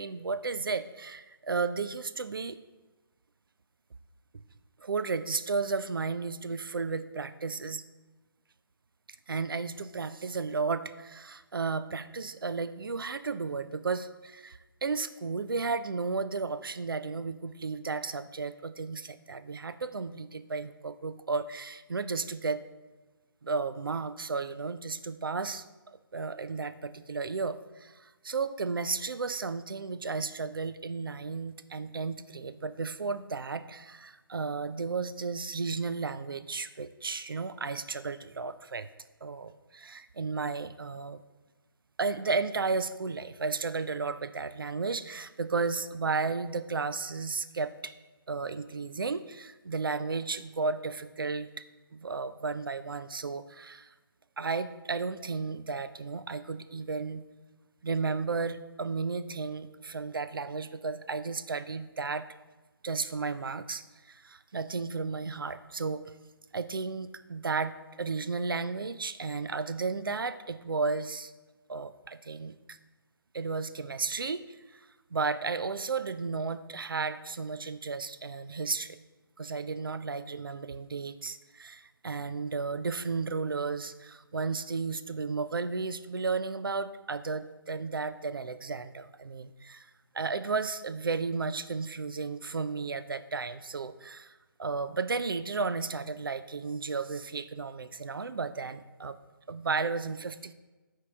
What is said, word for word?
mean, what is it? Uh, they used to be whole registers of mine used to be full with practices, and I used to practice a lot. Uh, practice uh, like you had to do it because in school we had no other option that you know we could leave that subject or things like that. We had to complete it by hook or crook, or you know just to get uh, marks, or you know just to pass uh, in that particular year. So chemistry was something which I struggled in ninth and tenth grade. But before that, uh, there was this regional language which you know I struggled a lot with uh, in my uh, uh, the entire school life. I struggled a lot with that language because while the classes kept uh, increasing, the language got difficult uh, one by one. So I I don't think that you know I could even remember a mini thing from that language because I just studied that just for my marks, nothing from my heart. So I think that regional language, and other than that, it was uh, I think it was chemistry. But I also did not had so much interest in history because I did not like remembering dates and uh, different rulers. Once they used to be Mughal, we used to be learning about. Other than that, then Alexander. I mean, uh, it was very much confusing for me at that time. So, uh, but then later on, I started liking geography, economics, and all. But then, uh, while I was in fifth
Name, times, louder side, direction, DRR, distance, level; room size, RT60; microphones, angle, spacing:
voice 1, 0.0-2.6 4.8-7.8 9.3-22.6 23.4-25.6 26.1-38.9 39.2-41.2 42.0-47.9 48.3-51.6 51.9-53.9 54.4-57.3 57.8-62.3 62.8-66.1 66.5-71.3 71.7-72.8 73.3-79.0 79.4-89.9 90.1-94.3 94.6-99.2 99.5-100.5, right 4 dB, 65° right, 11 dB, 0.4 m, -33 dB
9.6 x 4.6 x 2.4 m, 1.2 s
figure-of-eight pair, 145°, 12 cm